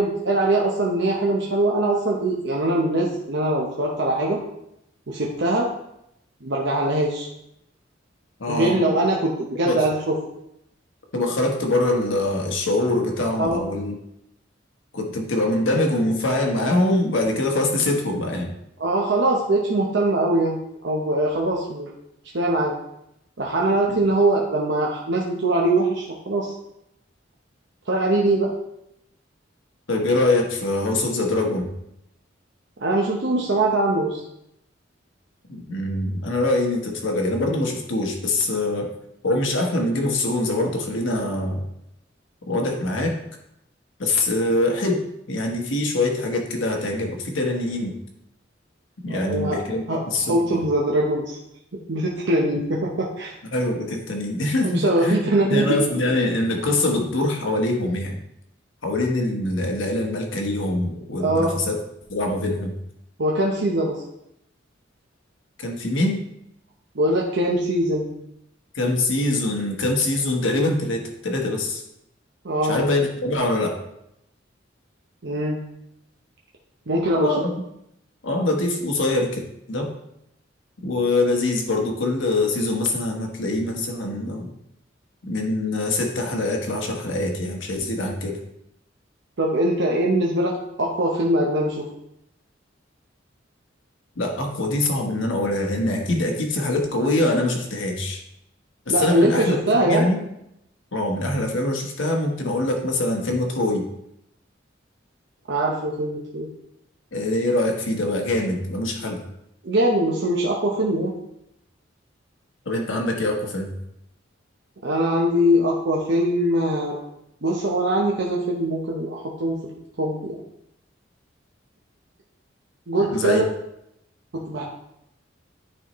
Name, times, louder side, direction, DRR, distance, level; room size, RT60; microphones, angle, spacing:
voice 1, 0.0-4.4 5.1-5.7 6.4-7.3 8.5-10.2 13.4-13.6 18.8-20.6 20.8-21.9 22.3-22.7 23.4-26.5 27.9-28.5 32.8-34.2 49.1-49.6 49.9-50.0 50.3-51.4 51.9-53.3 54.6-56.0 61.2-61.5 63.2-64.0 66.9-68.1 72.4-72.7 75.2-75.6 76.9-77.5 89.4-91.9 98.9-100.1 105.5-106.5 109.6-111.1 114.8-117.0 117.4-119.7 120.0-120.4 122.9-123.5 124.3-124.6, right 1 dB, 65° right, -2 dB, 0.8 m, -22 dB
voice 2, 8.4-8.9 9.6-9.8 11.1-13.9 14.9-18.5 29.9-31.7 35.5-38.9 39.2-41.6 42.5-43.2 44.0-45.0 45.3-48.0 49.0-50.6 53.5-55.2 55.5-58.2 58.8-61.8 62.1-62.8 65.6-66.2 68.7-71.8 72.6-73.8 77.1-77.5 78.2-79.4 79.7-79.9 80.8-84.5 85.2-88.4 94.2-98.2 98.9-99.6 99.8-100.2 100.9-103.9 107.1-109.2 112.6-113.8 123.0-123.4, left 2 dB, 80° left, 2 dB, 1.2 m, -24 dB
9.7 x 4.3 x 3.0 m, 0.80 s
head